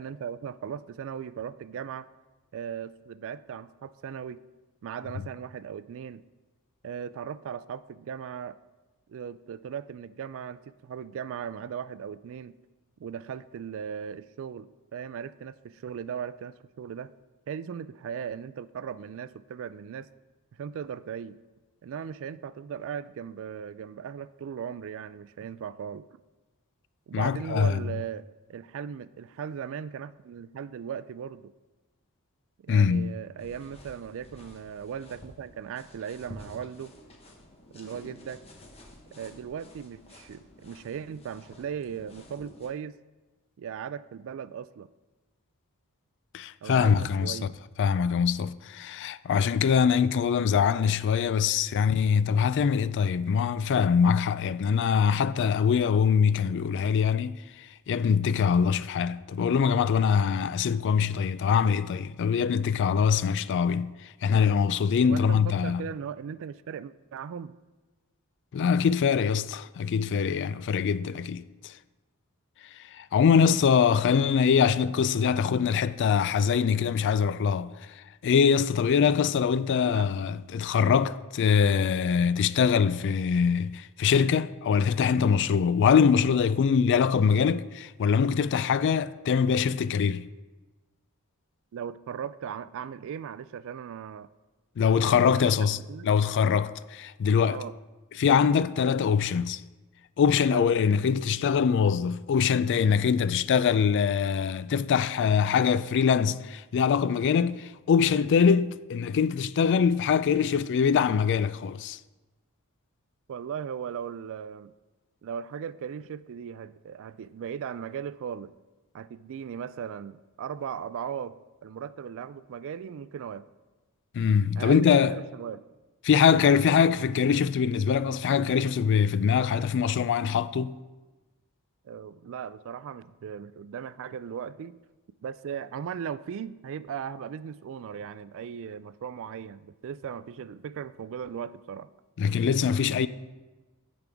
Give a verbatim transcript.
ان انت مثلا خلصت ثانوي فرحت الجامعه، آه، بعدت عن صحاب ثانوي ما عدا مثلا واحد او اتنين، آه، اتعرفت على صحاب في الجامعه، آه، طلعت من الجامعه نسيت صحاب الجامعه ما عدا واحد او اتنين، ودخلت ال- الشغل، فاهم، عرفت ناس في الشغل ده وعرفت ناس في الشغل ده. هي دي سنه الحياه، ان انت بتقرب من الناس وبتبعد من الناس عشان تقدر تعيش. انما مش هينفع تفضل قاعد جنب جنب اهلك طول العمر، يعني مش هينفع خالص. معاك وبعدين هو ال- آه، الحال من الحال زمان كان احسن من الحال دلوقتي برضه. يعني أمم. ايام مثلا وليكن والدك مثلا كان قاعد في العيله مع والده اللي هو جدك، آه، دلوقتي مش مش هينفع، مش هتلاقي مقابل كويس يقعدك في البلد اصلا او فاهمك يعيشك يا كويس. مصطفى، فاهمك يا مصطفى. وعشان كده انا يمكن الموضوع ده مزعلني شويه، بس يعني طب هتعمل ايه؟ طيب ما فعلا معاك حق يا ابني. انا حتى ابويا وامي كانوا بيقولها لي يعني يا ابني اتكل على الله شوف حالك. طب اقول لهم يا جماعه طب انا اسيبكم وامشي؟ طيب طب هعمل ايه؟ طيب طب يا ابني اتكل على الله بس مالكش دعوه بينا، احنا هنبقى مبسوطين هو انت طالما انت. مفكر كده ان هو ان انت مش فارق معاهم؟ لا اكيد فارق يا اسطى، اكيد فارق يعني، فارق جدا اكيد. عموما يا اسطى خلينا ايه، عشان القصه دي هتاخدنا لحته حزينه كده مش عايز اروح لها. ايه يا اسطى، طب ايه رايك يا اسطى لو انت اتخرجت آه، تشتغل في في شركه، او ولا تفتح انت مشروع؟ وهل المشروع ده يكون ليه علاقه بمجالك، ولا ممكن تفتح حاجه تعمل بيها شيفت كارير؟ لو اتخرجت أع- اعمل ايه؟ معلش عشان انا لو اتخرجت يا اتلخبطت حته صاص، كده. لو اتخرجت دلوقتي اه. في عندك ثلاثة اوبشنز. اوبشن اول انك انت تشتغل موظف، اوبشن تاني انك انت تشتغل آه، تفتح آه، حاجه فريلانس ليها علاقه بمجالك، اوبشن تالت انك انت تشتغل في حاجه كارير شيفت بعيد عن مجالك خالص. والله هو لو ال- لو الحاجه الكارير شيفت دي هت... هت... بعيد عن مجالي خالص، هتديني مثلا اربع اضعاف المرتب اللي هاخده في مجالي، ممكن اوافق. امم طب اقل من انت كده مش هوافق. في حاجه كار- في حاجه في الكارير شيفت بالنسبه لك اصلا، في حاجه كارير شيفت في دماغك حياتك، في مشروع معين حاطه؟ أه، لا بصراحه مش مش قدامي حاجه دلوقتي. بس عموما لو في هيبقى هبقى بيزنس اونر يعني باي مشروع معين، بس لسه ما فيش، الفكره مش موجوده دلوقتي بصراحه. لكن لسه ما فيش اي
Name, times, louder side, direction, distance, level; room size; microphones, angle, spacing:
voice 1, 0.0-2.1 2.5-4.4 4.8-6.2 6.8-8.6 9.1-12.6 13.0-17.1 17.5-20.1 20.6-21.4 21.8-26.1 27.1-28.2 28.5-31.5 32.6-36.9 37.7-38.4 39.1-43.0 43.6-44.9 46.6-47.5 65.0-67.6 79.8-80.3 91.7-94.3 94.9-96.1 97.5-97.7 100.5-100.7 113.3-114.7 115.2-118.5 118.9-121.4 121.6-123.5 124.6-125.6 131.8-134.8 135.2-141.9, right 8 dB, 60° right, 0.3 m, -38 dB
voice 2, 27.1-27.8 32.7-33.1 46.3-47.4 47.8-65.9 68.5-71.7 72.9-90.3 94.8-97.6 98.2-99.6 100.2-112.0 124.1-125.2 126.0-130.8 142.2-143.1, left 6 dB, 55° left, 0.3 m, -23 dB
sound 1, 33.4-42.7, left 1 dB, 25° left, 1.1 m, -51 dB
15.5 x 5.2 x 3.5 m
head